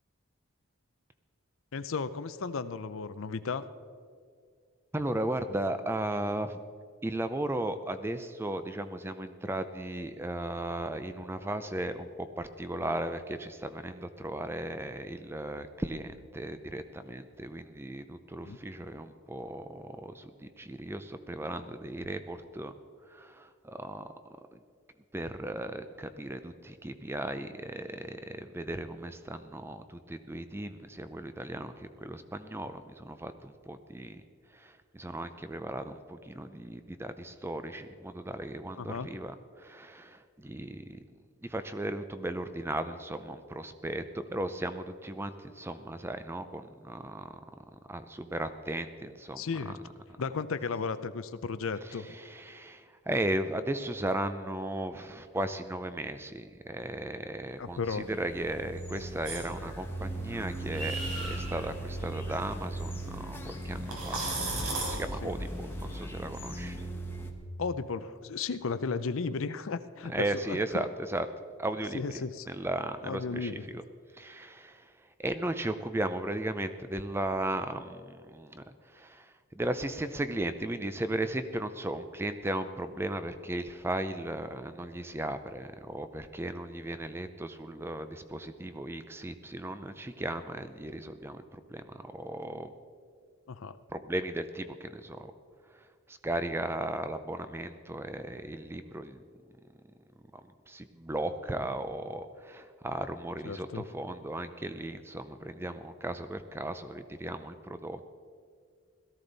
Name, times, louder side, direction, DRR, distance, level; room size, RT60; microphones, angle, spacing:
voice 1, 1.7-3.7 18.4-18.6 38.8-39.1 49.4-49.8 50.2-52.1 57.6-58.1 65.2-65.3 65.6-65.7 67.6-70.8 71.9-72.5 73.0-73.8 93.5-93.8 103.4-103.9, left 4 dB, 65° left, 13 dB, 0.5 m, -34 dB
voice 2, 4.9-6.6 7.0-22.7 23.1-24.1 24.5-24.6 25.1-34.2 34.5-41.0 41.4-47.3 47.9-49.4 52.2-64.2 64.9-66.9 70.1-71.3 71.6-72.0 72.5-73.6 74.1-74.9 75.2-92.7 93.9-95.3 96.1-99.2 100.7-108.0, right 1 dB, 10° right, 10 dB, 0.5 m, -36 dB
sound 1, 57.6-67.3, right 1 dB, 10° left, 1.0 m, -39 dB
sound 2, 59.2-66.0, right 2 dB, 80° right, 3.9 m, -39 dB
17.0 x 13.5 x 4.0 m, 2.1 s
head